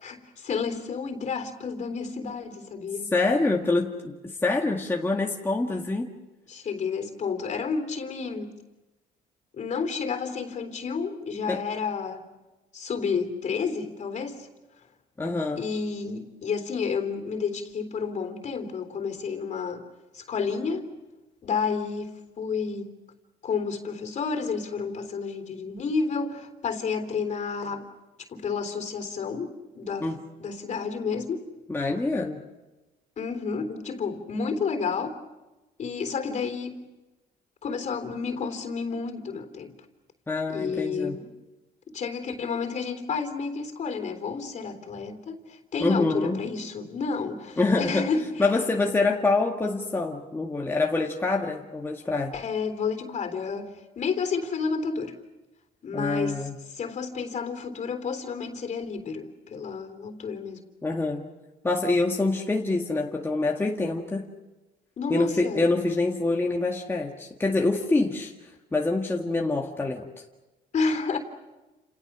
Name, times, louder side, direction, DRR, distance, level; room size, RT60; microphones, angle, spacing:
voice 1, 0.0-3.1 6.5-8.5 9.5-12.2 12.7-14.5 15.6-19.8 20.1-20.9 21.4-23.0 23.4-27.9 28.3-31.4 33.2-35.2 35.8-36.9 37.6-39.7 40.5-41.4 41.9-48.4 52.3-55.2 55.8-60.7 65.0-65.7 70.7-71.2, left 5 dB, 45° left, 8 dB, 3.6 m, -31 dB
voice 2, 3.1-6.1 11.5-11.6 15.2-15.6 30.0-30.2 31.7-32.4 40.3-41.2 45.8-46.4 47.6-48.1 48.4-52.3 55.9-56.6 60.8-61.2 61.6-64.3 65.1-68.3 68.7-70.1, left 3 dB, 15° left, -1 dB, 1.9 m, -25 dB
30.0 x 28.5 x 6.2 m, 1.1 s
cardioid pair, 110°, 17 cm